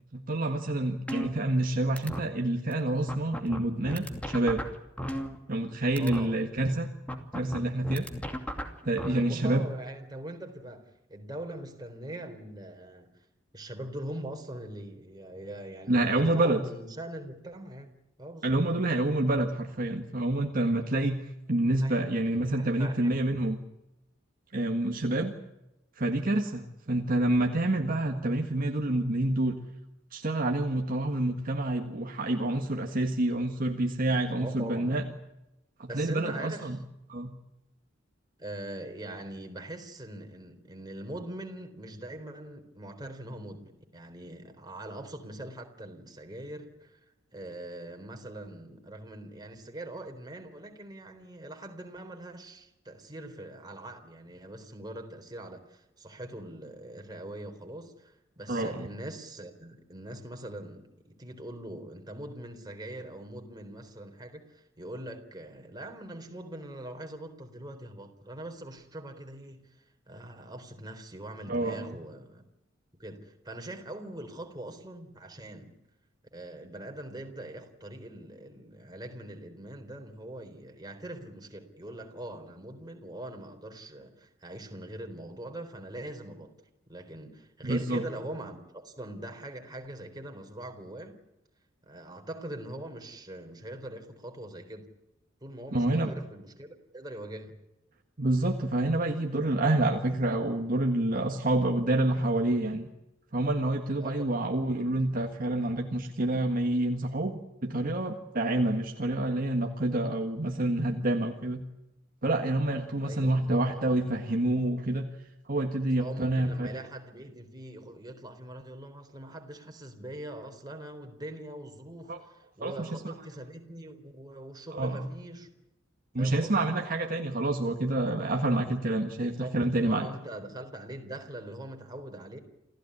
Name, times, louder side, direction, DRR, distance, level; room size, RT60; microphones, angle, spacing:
voice 1, 0.1-4.6 5.5-6.9 7.3-8.1 8.8-9.7 15.9-16.6 18.4-21.2 21.5-23.6 24.5-25.3 26.0-29.6 30.1-35.0 35.8-36.8 37.1-37.3 58.5-58.9 71.5-72.0 87.6-88.0 95.7-96.1 98.2-102.9 103.3-111.6 112.2-115.1 115.4-116.7 122.1-122.2 122.6-123.0 124.7-125.1 126.1-130.1, right 1 dB, 45° right, 3 dB, 1.7 m, -28 dB
sound 1, 1.1-1.7 2.0-2.2 2.7-2.8 3.1-5.7 6.0-6.2 7.1-9.1, equal, 5° left, 2.6 m, -35 dB
voice 2, 6.0-6.4 8.9-13.3 13.5-17.9 18.2-18.6 21.8-23.1 34.4-35.0 35.9-36.7 38.4-47.0 47.3-72.4 73.0-75.7 76.3-86.5 86.9-91.2 91.9-94.9 95.4-97.6 104.0-104.4 113.0-114.0 116.0-125.5 126.2-126.7 129.4-132.4, right 1 dB, 20° right, 4 dB, 3.9 m, -42 dB
28.5 x 15.5 x 9.9 m, 0.92 s
head